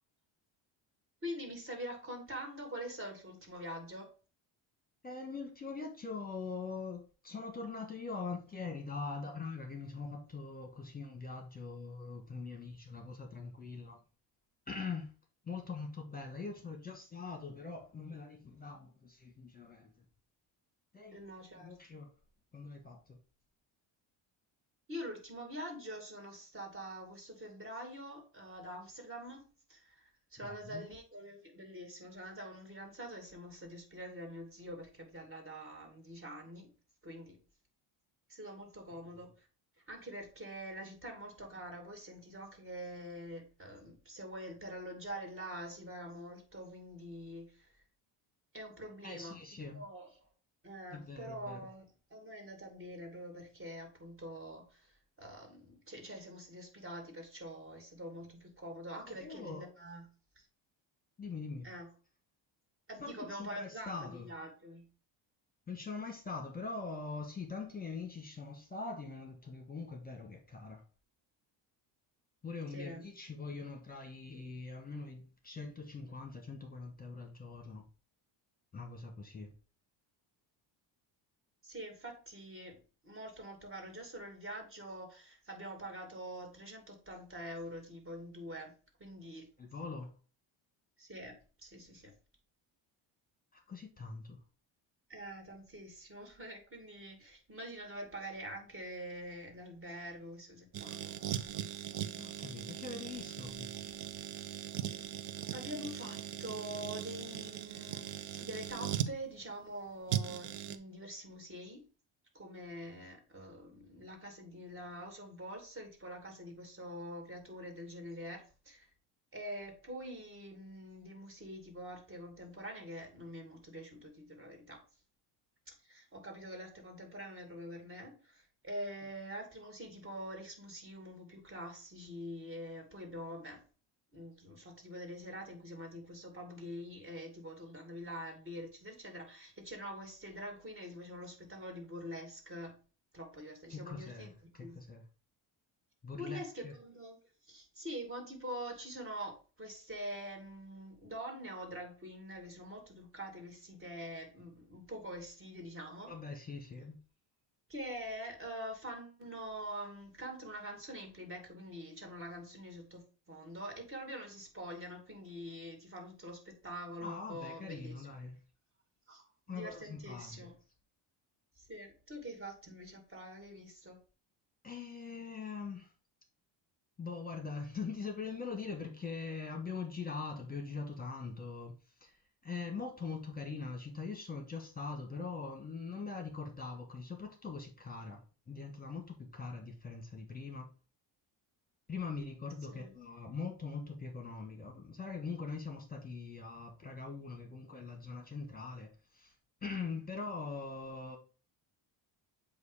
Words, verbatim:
Quindi mi stavi raccontando qual è stato il tuo ultimo viaggio? E il mio ultimo viaggio sono tornato io avanti ieri da, da Praga che mi sono fatto così un viaggio con i miei amici, una cosa tranquilla. Molto molto bella. Io ci sono già stato, però non me la ricordavo così, sinceramente. Te Eh no, invece certo. l'ultimo, quando l'hai fatto? Io l'ultimo viaggio sono stata questo febbraio eh, ad Amsterdam. Sono andata Bello. lì, bellissimo, sono andata con un fidanzato e siamo stati ospitati da mio zio perché abita là da dieci anni, quindi è stato molto comodo. Anche perché la città è molto cara, poi ho sentito anche che eh, se vuoi per alloggiare là si paga molto, quindi è un Eh problema. sì, sì, è Però, eh, vero, è vero. però a noi è andata bene proprio perché appunto ehm, cioè, cioè, siamo stati ospitati, perciò è stato molto più comodo, anche Eh, perché il, io, dimmi, dimmi. eh, eh, Però dico, non abbiamo sono mai pagato un sacco di stato. viaggi. Non ci sono mai stato, però sì, tanti miei amici ci sono stati e mi hanno detto che comunque è vero che è cara. Pure un Sì. B and B ci vogliono tra i almeno i centocinquanta e centoquaranta euro al giorno, una cosa così. Sì, infatti molto molto caro, già solo il viaggio abbiamo pagato trecentottanta euro tipo in due, quindi Il volo? sì, sì, sì, sì. È così tanto. Eh, tantissimo, e quindi immagino dover pagare anche l'albergo, queste cose qua. Ho capito, che avete visto? Abbiamo fatto dei- delle tappe, diciamo, in diversi musei, come ehm, la casa di la House of Balls, che è tipo la casa di questo creatore del genere è. E poi mh, dei musei tipo arte contemporanea che non mi è molto piaciuto, ti dirò la verità. Ho capito che l'arte contemporanea non è proprio per me. E altri musei tipo Rijksmuseum un po' più classici, e poi abbiamo, vabbè, mh, fatto tipo delle serate in cui siamo andati in questo pub gay e tipo tu andavi là a bere eccetera eccetera e c'erano queste drag queen che ti facevano lo spettacolo di burlesque, troppo divertente, ci Che siamo divertiti cos'è? Che tantissimo. cos'è? Burlesque è Burlesque? quando, sì, quando tipo ci sono queste mh, donne o drag queen che sono molto truccate, vestite, mh, un poco vestite, diciamo, Vabbè, sì, sì. che eh, fanno, mh, cantano una canzone in playback, quindi c'hanno la canzone di sottofondo e piano piano si spogliano e quindi ti fanno tutto lo Ah, vabbè, spettacolo, carino, bellissimo, dai. Una cosa simpatica. divertentissimo. Sì, tu che hai fatto invece a Praga, che hai visto? Ehm, Boh, guarda, non ti saprei nemmeno dire perché abbiamo girato, abbiamo girato tanto. È molto molto carina la città, io ci sono già stato, però non me la ricordavo così, soprattutto così cara. È diventata molto più cara a differenza di prima. Prima mi ricordo Sì. che era molto molto più economica. Sai che comunque noi siamo stati a Praga uno, che comunque è la zona centrale, però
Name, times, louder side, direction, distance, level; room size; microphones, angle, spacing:
voice 1, 1.2-4.1 12.5-12.7 21.1-21.7 24.9-36.7 37.0-37.4 38.3-39.5 39.9-47.8 48.5-49.4 49.7-50.1 50.6-60.1 60.4-60.5 61.6-61.9 62.9-64.8 72.7-73.1 81.6-82.8 83.0-88.7 89.0-89.4 91.0-92.1 95.1-101.2 105.5-111.8 112.3-118.9 119.3-124.8 125.7-133.6 134.1-142.7 143.1-144.8 146.1-147.2 147.4-156.1 157.7-168.1 169.1-169.2 169.5-170.5 171.6-174.0 192.7-192.9, equal, 25° right, 2.5 m, -45 dB
voice 2, 5.0-14.0 14.7-15.1 15.4-19.9 20.9-21.2 21.6-22.1 22.5-23.2 30.4-30.9 49.0-49.8 50.9-51.6 59.1-59.7 61.2-61.7 63.0-64.3 65.7-70.8 72.4-77.8 78.7-79.5 89.6-90.1 93.5-94.4 102.2-103.9 143.7-145.1 146.0-146.7 156.1-157.0 167.0-168.4 169.5-170.5 174.6-175.9 177.0-188.2 188.5-190.7 191.9-199.3 199.6-201.2, left 4 dB, 20° left, 1.5 m, -43 dB
sound 1, 100.7-109.1 110.1-110.8, right 11 dB, 85° right, 0.7 m, -39 dB
8.0 x 2.7 x 4.9 m
cardioid pair, 100°, 47 cm